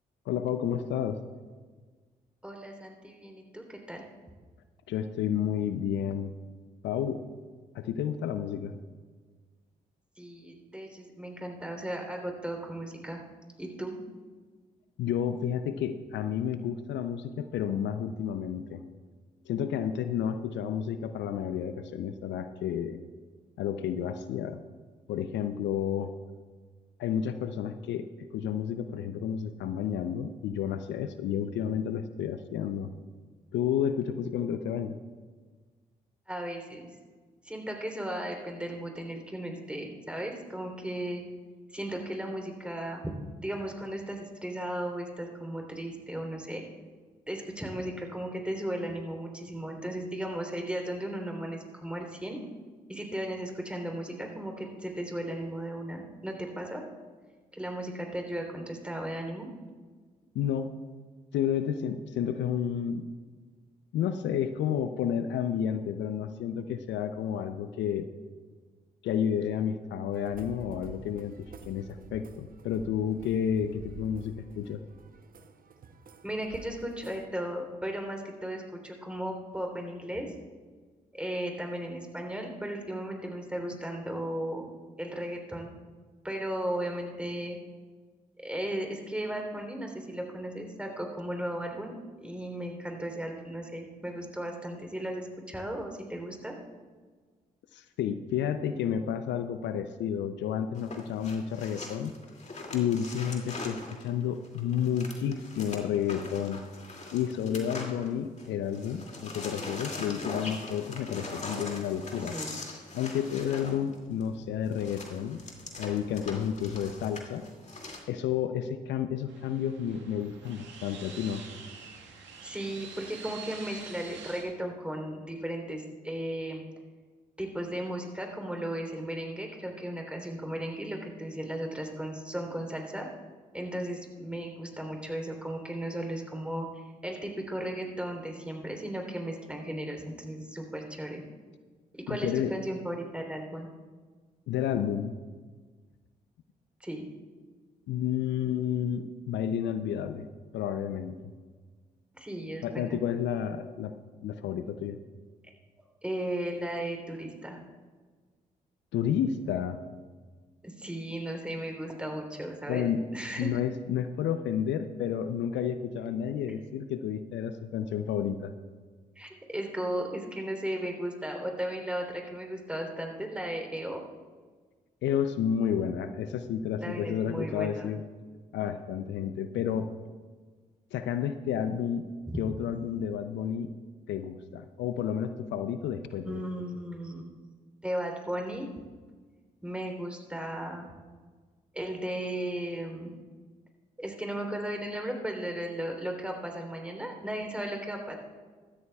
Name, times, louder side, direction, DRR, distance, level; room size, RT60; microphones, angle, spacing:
voice 1, 0.3-1.2 4.9-6.3 6.8-7.2 7.7-8.7 15.0-18.8 19.5-23.0 23.6-24.6 25.1-26.1 27.0-32.9 33.5-35.0 60.3-60.7 61.3-63.1 63.9-68.1 69.0-74.8 97.7-102.1 102.7-106.6 107.1-112.4 112.9-115.4 115.8-117.4 118.1-121.4 142.1-142.6 144.5-145.2 147.9-150.3 150.5-151.2 152.6-153.9 154.2-155.0 158.9-159.8 162.7-163.0 163.4-168.5 175.0-178.0 178.5-179.9 180.9-182.1 182.4-183.7 184.1-186.4, left 8 dB, 70° left, 10 dB, 0.6 m, -31 dB
voice 2, 2.4-4.0 10.2-13.2 13.6-14.0 36.3-36.9 37.4-41.2 41.7-43.1 43.4-46.6 47.3-52.4 52.9-56.8 57.5-59.5 76.2-80.3 81.1-84.6 85.0-85.7 86.2-87.6 88.4-96.5 112.3-112.5 122.4-126.6 127.4-133.1 133.5-141.2 141.9-143.7 146.8-147.1 152.1-153.0 156.0-157.6 160.6-162.9 163.1-163.6 169.1-174.0 176.8-177.9 182.3-182.4 186.2-187.2 187.8-188.7 189.6-190.9 191.7-193.1 194.0-198.1, right 1 dB, 5° right, 2 dB, 3.4 m, -36 dB
sound 1, 70.1-77.3, right 4 dB, 50° right, 0.9 m, -50 dB
sound 2, 100.7-108.5 108.7-118.0, left 2 dB, 35° left, 2.5 m, -41 dB
nyc burlcoatbroad ambiance, 119.3-124.4, right 5 dB, 70° right, 1.6 m, -46 dB
16.5 x 13.5 x 2.4 m, 1.4 s
hypercardioid pair, 45°, 19 cm